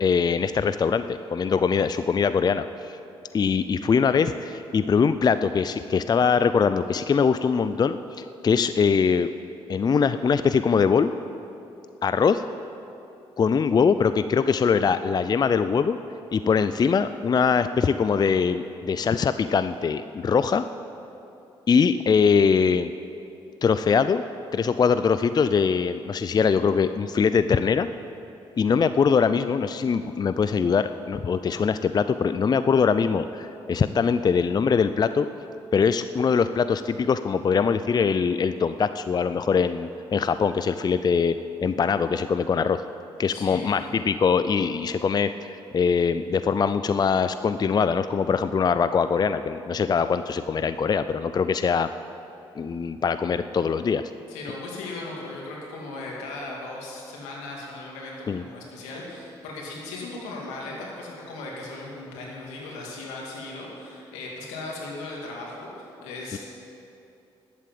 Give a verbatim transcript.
eh, en este restaurante, comiendo comida, su comida coreana. Y, y fui una vez y probé un plato que, que estaba recordando, que sí que me gustó un montón, que es eh, en una, una especie como de bol, arroz con un huevo, pero que creo que solo era la yema del huevo, y por encima una especie como de, de salsa picante roja y eh, troceado, tres o cuatro trocitos de, no sé si era, yo creo que un filete de ternera, y no me acuerdo ahora mismo, no sé si me puedes ayudar, ¿no? O te suena este plato, pero no me acuerdo ahora mismo exactamente del nombre del plato, pero es uno de los platos típicos, como podríamos decir el, el tonkatsu, a lo mejor en, en Japón, que es el filete empanado que se come con arroz, que es como más típico y, y se come eh, de forma mucho más continuada, no es como por ejemplo una barbacoa coreana, que no sé cada cuánto se comerá en Corea, pero no creo que sea mm, para comer todos los días. Sí, no, muy seguido, no, yo creo que como de cada dos semanas o en algún evento como Mm. especial, porque sí, sí es un poco normal, ¿eh? Tampoco es algo como de que solo en cumpleaños o así, o sea, sí van seguido, eh, más que nada saliendo del trabajo, es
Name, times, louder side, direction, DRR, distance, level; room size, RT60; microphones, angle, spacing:
voice 1, 0.0-3.0 3.3-9.3 9.7-11.1 12.0-12.4 13.4-16.0 16.3-20.6 21.7-22.9 23.6-24.2 24.5-27.9 28.6-35.3 35.7-41.4 41.6-42.8 43.2-45.3 45.7-51.9 52.6-54.1 58.3-58.4 66.3-66.4, left 6 dB, 40° left, 12 dB, 0.4 m, -22 dB
voice 2, 43.3-43.9 54.3-66.4, left 2 dB, 90° left, -2 dB, 2.5 m, -37 dB
12.5 x 8.5 x 7.7 m, 2.8 s
supercardioid pair, 55°, 11 cm